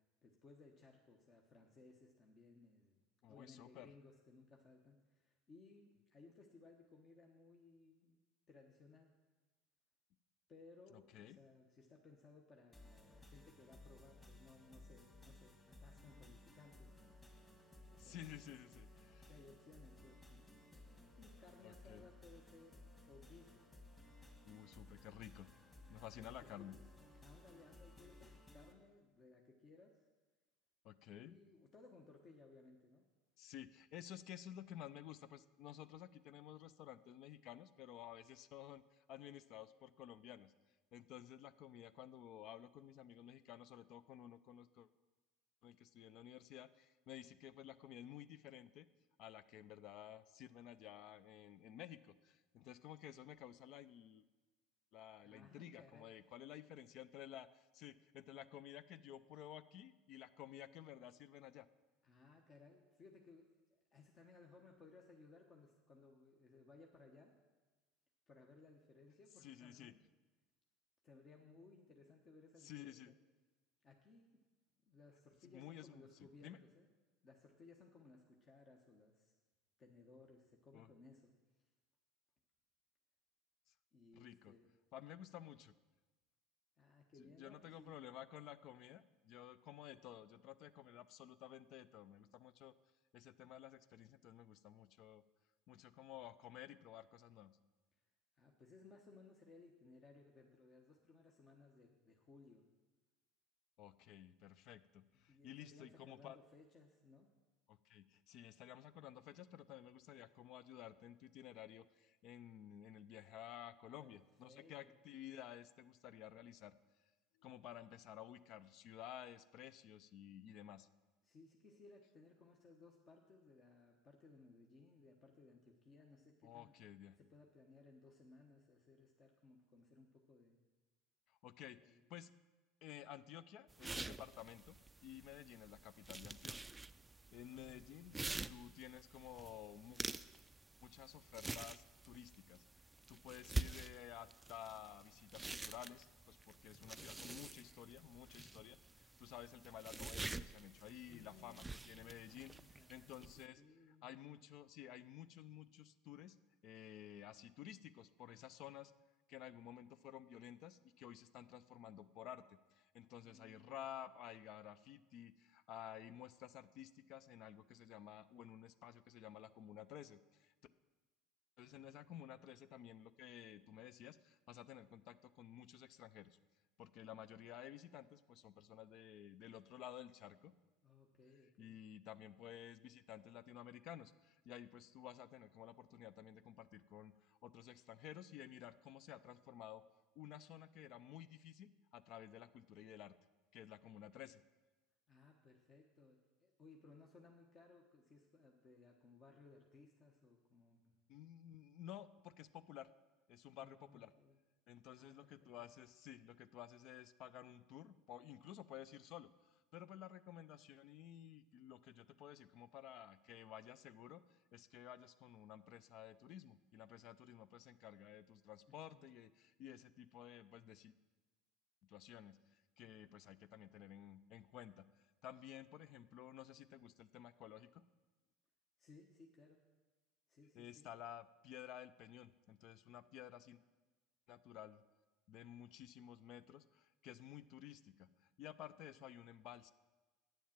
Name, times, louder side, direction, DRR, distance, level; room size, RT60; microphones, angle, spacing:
voice 1, 0.2-3.0 3.3-8.2 8.5-9.1 10.5-16.9 17.8-18.4 19.2-20.5 21.2-23.8 26.2-26.8 27.2-30.1 31.2-33.0 55.2-56.1 62.0-67.3 68.3-70.0 71.0-73.2 73.8-74.4 74.9-76.9 77.2-79.3 79.8-81.3 83.9-84.7 86.8-88.0 98.4-102.6 105.3-107.3 114.0-114.1 114.4-114.9 121.2-130.6 131.8-132.0 137.5-138.0 151.1-154.1 163.2-164.0 171.6-172.0 180.8-181.8 195.1-200.9 203.5-204.4 205.0-205.5 218.9-219.0 222.8-223.2 228.8-229.6 230.3-230.9, left 3 dB, 40° left, 2 dB, 1.1 m, -63 dB
voice 2, 3.2-3.9 10.9-11.4 18.0-19.3 21.6-22.0 24.4-25.5 25.9-26.7 30.8-31.3 33.4-40.5 40.9-44.9 45.6-48.9 49.2-54.2 54.9-61.7 69.4-69.9 72.6-73.1 75.4-76.6 80.7-80.9 84.1-84.5 84.9-85.7 87.2-92.7 93.1-95.2 95.7-97.5 103.8-106.4 107.7-116.8 117.4-120.9 126.4-127.2 131.3-132.3 132.8-136.7 137.3-138.2 138.5-140.0 140.8-142.6 143.1-153.6 153.9-156.4 156.6-158.9 159.3-170.5 171.6-176.4 176.8-180.5 181.6-189.8 190.2-193.1 193.5-194.4 201.1-202.9 203.3-204.1 204.7-220.9 221.8-227.8 230.5-233.6 234.3-234.8 235.3-239.7, left 11 dB, 55° left, 16 dB, 0.4 m, -54 dB
sound 1, 12.7-28.7, left 2 dB, 20° left, 2.4 m, -60 dB
sound 2, 133.7-153.4, right 2 dB, 10° right, 0.3 m, -48 dB
9.1 x 7.1 x 7.3 m, 1.2 s
hypercardioid pair, 75°, 0 cm